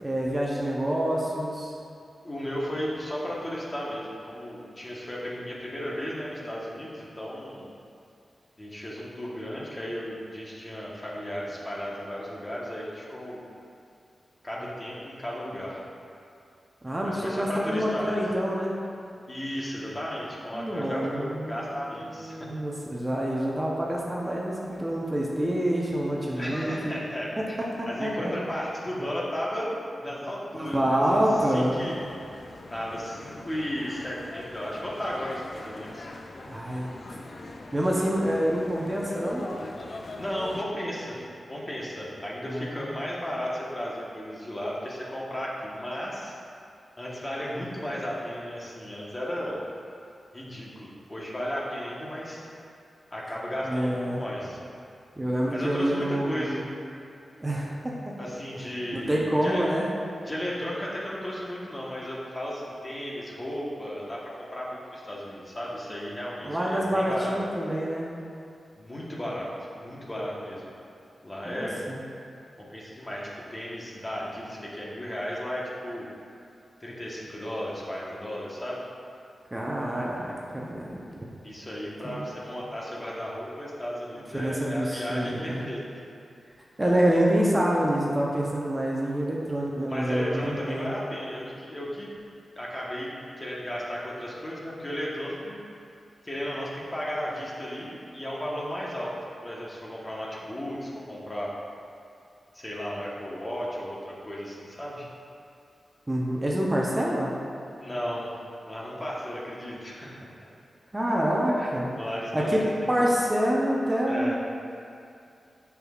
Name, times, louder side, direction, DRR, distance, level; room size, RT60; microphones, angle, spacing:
voice 1, 0.0-1.7 16.8-18.8 20.5-27.0 27.8-28.1 30.5-31.8 36.5-36.9 37.7-39.4 42.5-42.9 53.6-54.3 55.2-56.7 57.4-57.9 58.9-59.8 66.4-68.1 71.4-72.0 79.5-81.1 82.0-82.3 84.3-85.7 86.8-90.9 106.1-107.3 110.9-111.9 112.3-112.6 112.9-114.3, equal, 20° right, -4 dB, 0.8 m, -27 dB
voice 2, 2.2-7.6 8.6-13.4 14.4-15.8 17.0-18.2 19.3-22.5 26.3-27.6 27.8-29.7 30.0-31.2 31.5-31.9 32.7-36.1 40.2-41.2 41.5-46.3 47.0-49.6 50.3-52.5 53.1-54.6 55.5-56.6 58.2-59.7 60.3-67.4 68.8-70.6 71.2-71.9 72.6-76.1 76.8-78.8 81.4-85.8 89.9-92.1 92.5-95.6 96.2-99.1 99.4-101.5 102.5-105.1 107.8-108.3 108.6-110.1 111.5-111.7 112.0-112.9 114.1-114.3, equal, 25° left, -5 dB, 1.2 m, -34 dB
sound 1, 31.1-40.6, left 2 dB, 55° left, 0.5 m, -43 dB
6.6 x 6.0 x 2.5 m, 2.5 s
cardioid pair, 60°, 0 cm